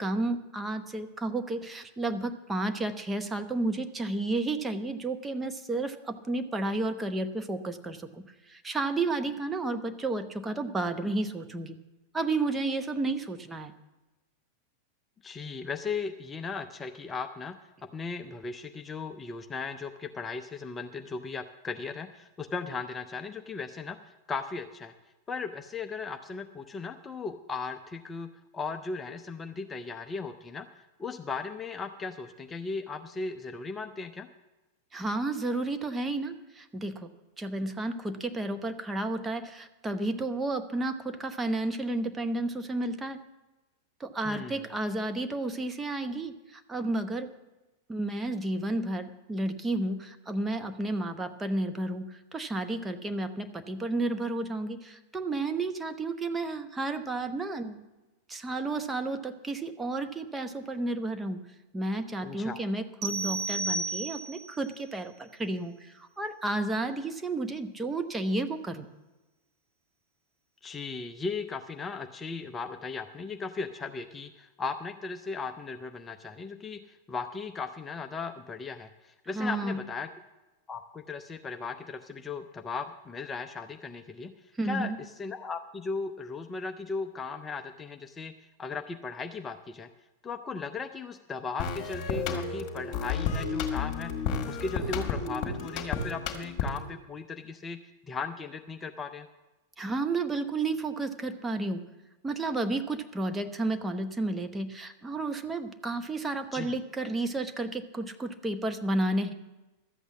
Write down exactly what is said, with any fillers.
कम आज से कहो कि लगभग पाँच या छह साल तो मुझे चाहिए ही चाहिए, जो कि मैं सिर्फ़ अपनी पढ़ाई और करियर पे फ़ोकस कर सकूँ। शादी-वादी का ना और बच्चों-वच्चों का तो बाद में ही सोचूँगी। अभी मुझे ये सब नहीं सोचना है। जी, वैसे ये ना अच्छा है कि आप ना अपने भविष्य की जो योजनाएँ, जो आपके पढ़ाई से संबंधित जो भी आपका करियर है, उस पे आप ध्यान देना चाह रहे हैं, जो कि वैसे ना काफ़ी अच्छा है। पर वैसे अगर आपसे मैं पूछूँ ना, तो आर्थिक और जो रहने संबंधी तैयारियाँ होती हैं ना, उस बारे में आप क्या सोचते हैं? क्या ये आप इसे ज़रूरी मानते हैं क्या? हाँ, ज़रूरी तो है ही ना। देखो, जब इंसान खुद के पैरों पर खड़ा होता है, तभी तो वो अपना खुद का फाइनेंशियल इंडिपेंडेंस उसे मिलता है। तो आर्थिक हुँ। आज़ादी तो उसी से आएगी। अब मगर मैं जीवन भर लड़की हूँ, अब मैं अपने माँ-बाप पर निर्भर हूँ, तो शादी करके मैं अपने पति पर निर्भर हो जाऊँगी। तो मैं नहीं चाहती हूँ कि मैं हर बार ना सालों-सालों तक किसी और के पैसों पर निर्भर रहूँ। मैं चाहती हूँ समझा। कि मैं खुद डॉक्टर बन के अपने खुद के पैरों पर खड़ी हूँ और आज़ादी से मुझे जो चाहिए वो करूँ। जी, ये काफ़ी ना अच्छी बात बताई आपने। ये काफ़ी अच्छा भी है कि आप ना एक तरह से आत्मनिर्भर बनना चाह रही हैं, जो कि वाक़ई काफ़ी ना ज़्यादा बढ़िया है। वैसे ना आपने हाँ। बताया कि आपको एक तरह से परिवार की तरफ से भी जो दबाव मिल रहा है शादी करने के लिए, हुँ, क्या हुँ। इससे ना आपकी जो रोज़मर्रा की जो काम है, आदतें हैं, जैसे अगर आपकी पढ़ाई की बात की जाए, तो आपको लग रहा है कि उस दबाव के चलते जो आपकी पढ़ाई है, जो काम है, उसके चलते वो प्रभावित हो रही है या फिर आप अपने काम पे पूरी तरीके से ध्यान केंद्रित नहीं कर पा रहे हैं? हाँ, मैं बिल्कुल नहीं फ़ोकस कर पा रही हूँ। मतलब अभी कुछ प्रोजेक्ट्स हमें कॉलेज से मिले थे और उसमें काफ़ी सारा पढ़ जी। लिख कर रिसर्च करके कुछ-कुछ पेपर्स बनाने हैं।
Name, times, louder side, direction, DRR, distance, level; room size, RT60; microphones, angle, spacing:
voice 1, 0.0-11.8 12.1-13.7 34.9-37.1 37.4-43.2 44.0-47.3 47.9-57.8 58.3-61.4 61.7-68.9 79.3-79.8 84.6-85.0 99.8-101.8 102.2-109.3, right 2 dB, 10° right, 7 dB, 0.8 m, -32 dB
voice 2, 15.2-24.9 25.3-34.3 44.2-44.7 62.2-62.6 70.6-80.1 80.7-84.3 84.6-84.9 85.2-88.3 88.6-89.9 90.2-94.1 94.5-97.8 98.0-99.3 106.5-106.7, left 4 dB, 15° left, 7 dB, 0.6 m, -37 dB
sound 1, 63.0-64.5, right 3 dB, 35° right, 1.9 m, -32 dB
sound 2, 91.6-96.9, left 5 dB, 35° left, 1.8 m, -32 dB
12.5 x 8.2 x 7.1 m, 1.1 s
figure-of-eight pair, 90°, 0 cm